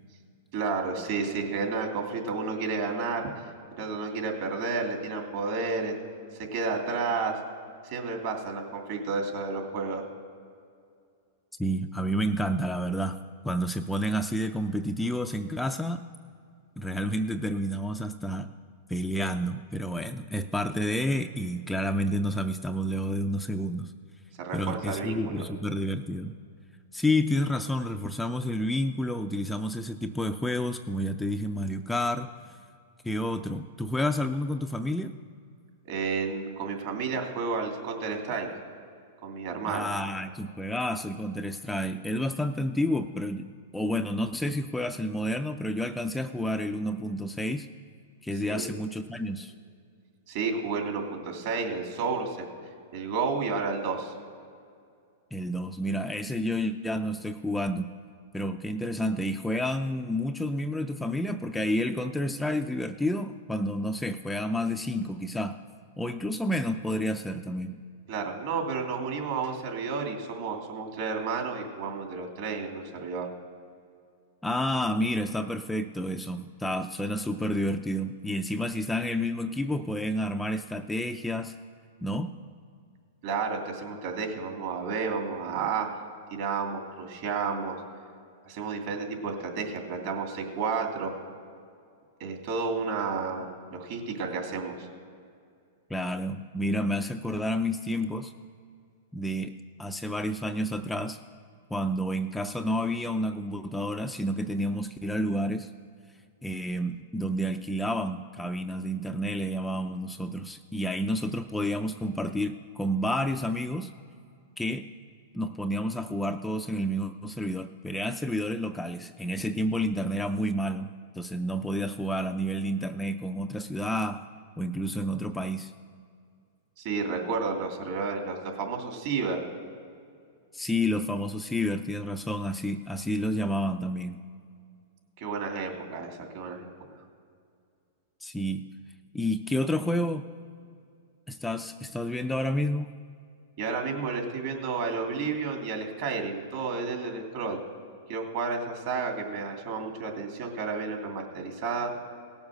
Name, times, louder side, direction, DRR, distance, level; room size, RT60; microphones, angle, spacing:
voice 1, 0.5-3.3 3.8-6.0 6.5-7.4 7.8-10.0 24.4-25.4 35.9-38.5 39.2-39.9 48.5-48.7 50.3-52.5 52.9-54.1 68.1-73.3 83.2-85.9 86.3-87.8 88.5-91.1 92.2-94.9 126.8-129.4 135.2-136.7 143.6-147.6 148.1-151.9, right 4 dB, 55° right, 3 dB, 2.6 m, -31 dB
voice 2, 11.6-13.2 13.4-16.0 16.8-18.5 18.9-23.9 24.5-26.3 26.9-32.3 33.0-35.1 39.7-47.7 48.2-49.5 55.3-57.9 58.3-65.6 66.0-67.8 74.4-81.5 82.0-82.3 95.9-98.3 99.1-99.5 99.8-101.2 101.7-105.7 106.4-113.9 114.6-114.9 115.3-120.9 121.2-124.2 124.6-125.7 130.5-134.2 138.2-138.7 139.1-140.3 141.3-142.9, equal, 5° left, 5 dB, 0.4 m, -30 dB
17.5 x 7.1 x 6.5 m, 2.3 s
hypercardioid pair, 140°, 0 cm